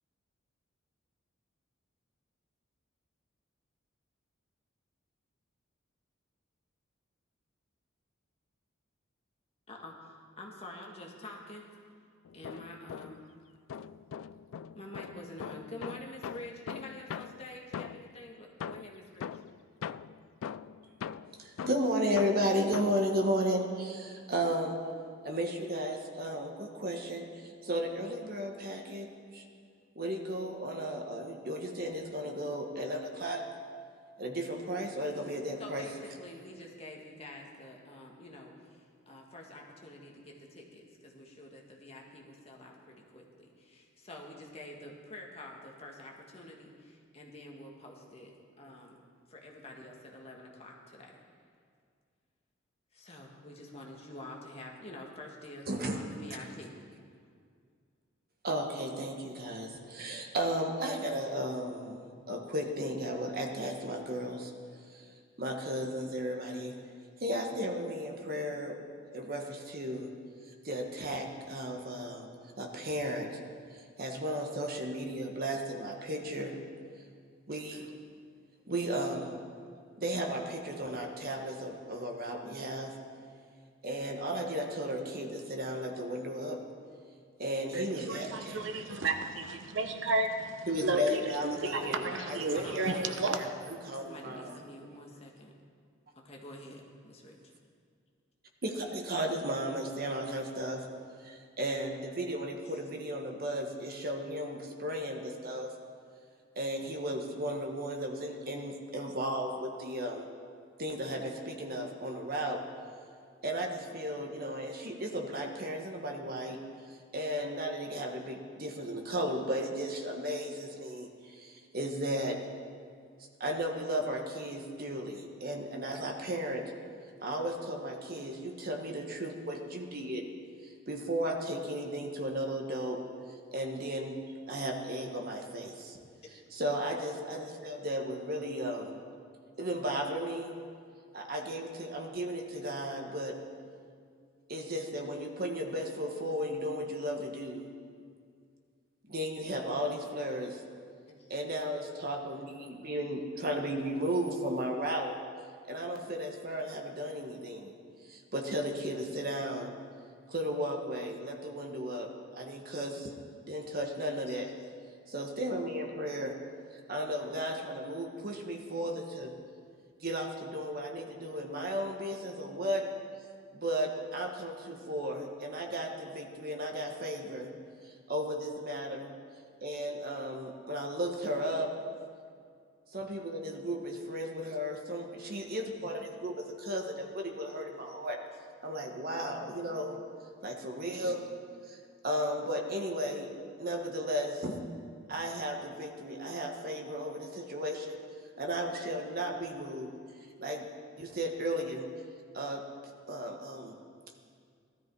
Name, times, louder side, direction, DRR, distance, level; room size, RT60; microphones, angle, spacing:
voice 1, 9.7-11.7 12.3-13.3 14.8-19.4 34.8-34.9 35.6-48.3 48.6-49.0 49.3-51.2 52.9-56.9 59.7-60.2 76.2-76.6 92.1-93.3 94.0-95.5 96.2-97.5 102.7-102.8 151.1-151.3 164.3-164.5 189.5-190.0, left 1 dB, 30° left, 0 dB, 1.7 m, -48 dB
sound 1, 12.3-13.3 13.7-18.2 18.6-23.1, left 8 dB, 90° left, 0.3 m, -42 dB
voice 2, 21.4-24.8 25.2-29.1 29.3-29.4 29.9-33.4 34.2-35.9 55.7-56.0 58.4-62.0 62.3-64.5 64.9-65.1 65.4-66.8 67.2-68.8 69.1-70.1 70.6-72.3 72.6-73.4 73.7-76.5 77.5-77.9 78.7-79.3 80.0-82.9 83.8-86.6 87.4-88.6 90.7-94.6 98.6-100.8 101.2-105.7 106.5-110.2 110.8-112.6 113.4-116.6 116.9-122.4 123.4-126.6 127.0-130.2 130.6-133.0 133.5-134.1 134.5-136.0 136.5-138.9 139.6-140.5 141.1-143.3 144.5-147.7 149.1-150.6 151.3-155.1 155.7-157.7 158.0-159.7 160.3-163.1 163.5-164.5 165.1-166.3 166.9-169.3 170.0-172.8 173.5-177.5 177.8-179.1 179.6-181.7 182.9-188.2 188.6-190.0 190.4-191.3 191.7-191.8 192.0-193.3 193.6-194.5 195.1-198.0 198.4-199.9 200.4-200.6 201.0-201.8 202.3-202.6 203.0-203.8, equal, 45° right, 2 dB, 1.4 m, -35 dB
voice 3, 87.7-93.5, right 3 dB, 65° right, 6 dB, 0.9 m, -33 dB
17.0 x 13.0 x 4.7 m, 2.1 s
head